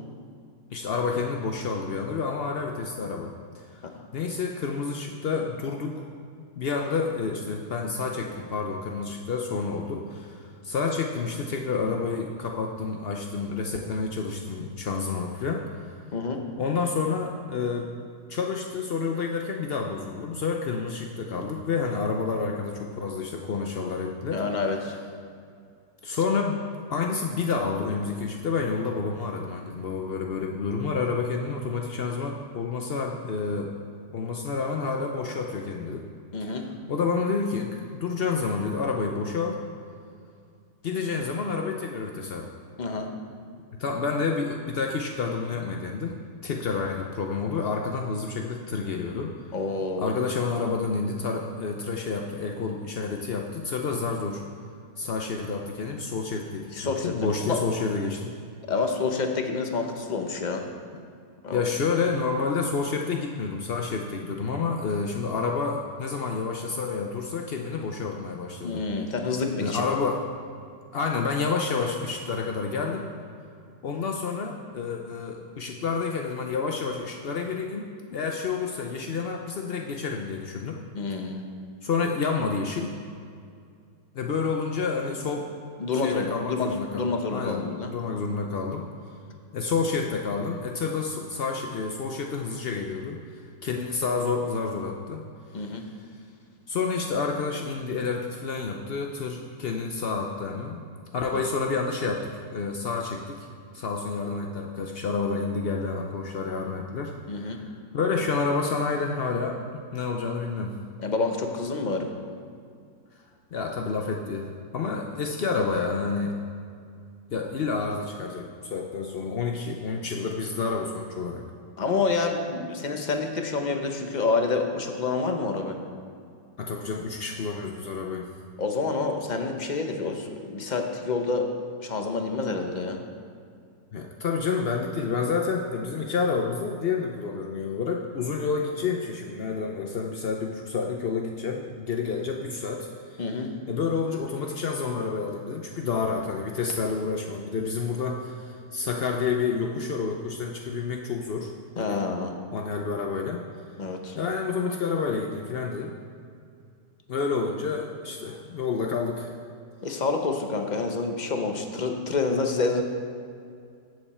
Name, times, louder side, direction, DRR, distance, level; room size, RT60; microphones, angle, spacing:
voice 1, 0.7-3.3 3.7-3.8 4.1-6.0 6.6-15.9 16.6-17.9 18.3-24.4 26.0-26.6 26.9-33.7 34.1-36.0 36.4-36.6 36.9-39.6 40.8-42.5 43.8-46.2 46.4-49.3 50.0-54.4 55.0-58.3 61.5-68.8 69.6-70.3 70.9-73.1 73.8-80.8 81.8-82.9 84.1-85.5 85.9-88.9 89.5-95.2 95.7-95.9 96.7-100.8 101.1-103.4 103.7-110.7 113.5-116.4 117.3-121.4 126.6-128.3 133.9-143.2 143.7-152.0 152.5-153.4 154.2-155.9 157.1-159.3, left 5 dB, 70° left, 2 dB, 0.5 m, -29 dB
voice 2, 24.3-25.0 36.3-36.6 42.8-43.1 49.5-50.1 56.7-57.6 58.7-60.6 61.4-61.6 68.6-69.9 80.9-81.5 85.8-87.9 95.5-95.8 107.3-107.6 111.0-112.1 121.8-125.8 128.6-131.4 131.8-133.0 143.2-143.5 151.8-152.3 153.8-154.2 159.8-162.8, left 4 dB, 35° left, 4 dB, 0.8 m, -28 dB
14.0 x 7.9 x 4.3 m, 2.3 s
omnidirectional pair, 1.9 m